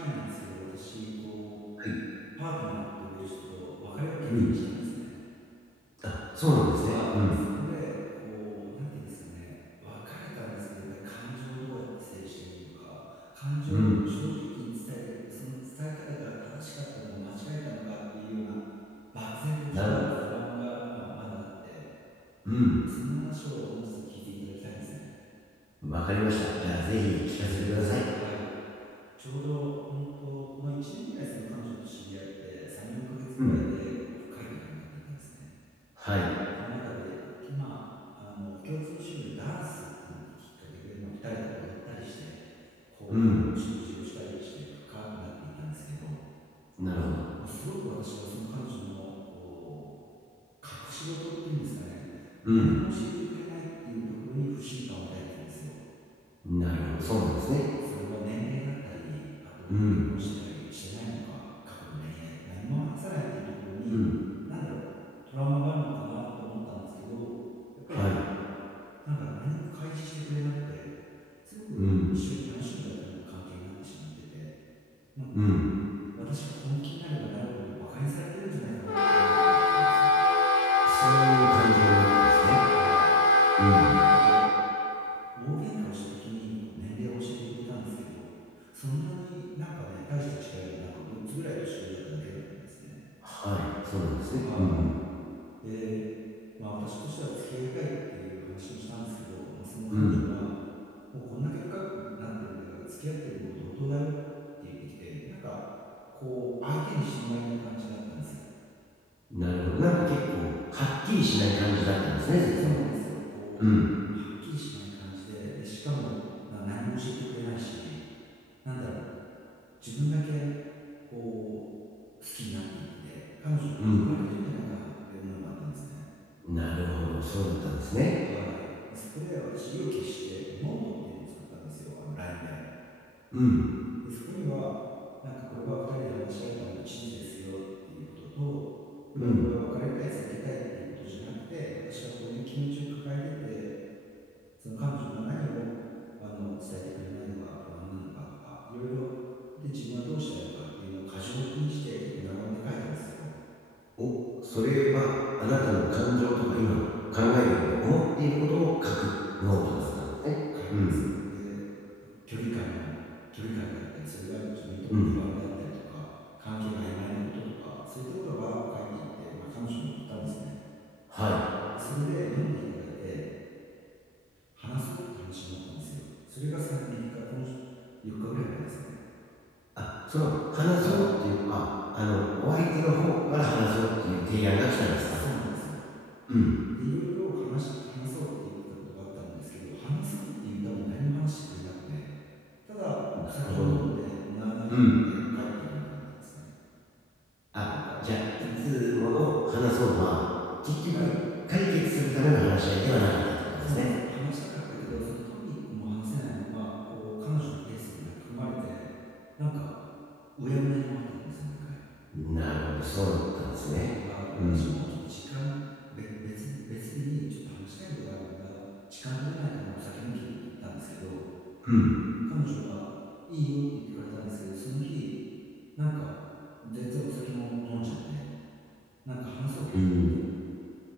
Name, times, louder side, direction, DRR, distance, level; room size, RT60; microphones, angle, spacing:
voice 1, 0.0-1.6 2.4-5.2 6.8-7.2 7.6-18.6 19.1-21.8 22.8-25.1 28.1-28.5 29.2-35.5 36.6-37.8 38.2-42.4 42.9-46.2 47.4-49.9 50.6-55.7 57.9-59.8 60.0-64.0 64.5-64.8 65.3-67.3 67.8-68.1 69.0-70.9 71.5-74.5 75.2-75.3 76.2-80.2 82.7-83.2 83.8-84.5 85.3-88.3 88.5-93.0 94.4-94.7 95.6-96.0 96.6-100.4 101.1-104.2 104.6-105.6 106.1-108.4 112.6-113.7 114.1-116.2 116.5-118.0 118.6-119.0 119.8-120.5 121.1-121.6 122.2-126.1 128.2-132.6 134.0-134.7 135.2-138.6 139.1-143.7 144.6-145.7 146.2-149.2 149.6-153.3 155.4-155.7 159.6-159.9 160.5-163.0 163.3-166.1 166.4-170.6 171.7-173.2 174.6-177.5 178.0-179.0 180.8-181.1 185.1-185.8 186.7-192.1 192.7-196.5 197.7-198.0 198.4-198.6 200.9-201.1 203.6-208.9 209.4-209.7 210.4-211.8 213.9-215.6 215.9-218.6 218.9-221.2 222.3-222.8 223.3-225.1 225.8-226.1 226.6-228.3 229.1-230.2, right 1 dB, 45° right, -10 dB, 0.7 m, -36 dB
voice 2, 6.0-7.3 13.7-14.0 19.7-20.0 22.4-22.8 25.8-28.0 33.4-33.6 36.0-36.3 43.1-43.4 46.8-47.2 52.4-52.7 56.4-57.6 59.7-60.1 63.9-64.1 67.9-68.1 71.7-72.0 75.3-75.6 80.8-82.6 83.6-83.9 93.2-94.9 99.9-100.2 109.3-112.5 113.6-113.8 123.8-124.0 126.4-128.1 133.3-133.6 139.2-139.4 154.0-154.1 154.4-156.8 157.1-160.4 160.7-161.0 164.9-165.1 171.1-171.4 180.1-181.6 181.9-185.2 186.3-186.5 193.4-193.7 194.7-194.9 197.5-197.7 198.0-198.2 198.6-200.2 200.6-201.1 201.5-203.8 212.1-213.9 214.3-214.6 221.6-221.9 229.7-230.1, left 1 dB, 15° right, -11 dB, 1.1 m, -26 dB
Wind instrument woodwind instrument, 78.8-84.5, left 3 dB, 80° left, 0.4 m, -21 dB
3.3 x 3.2 x 3.7 m, 2.8 s
head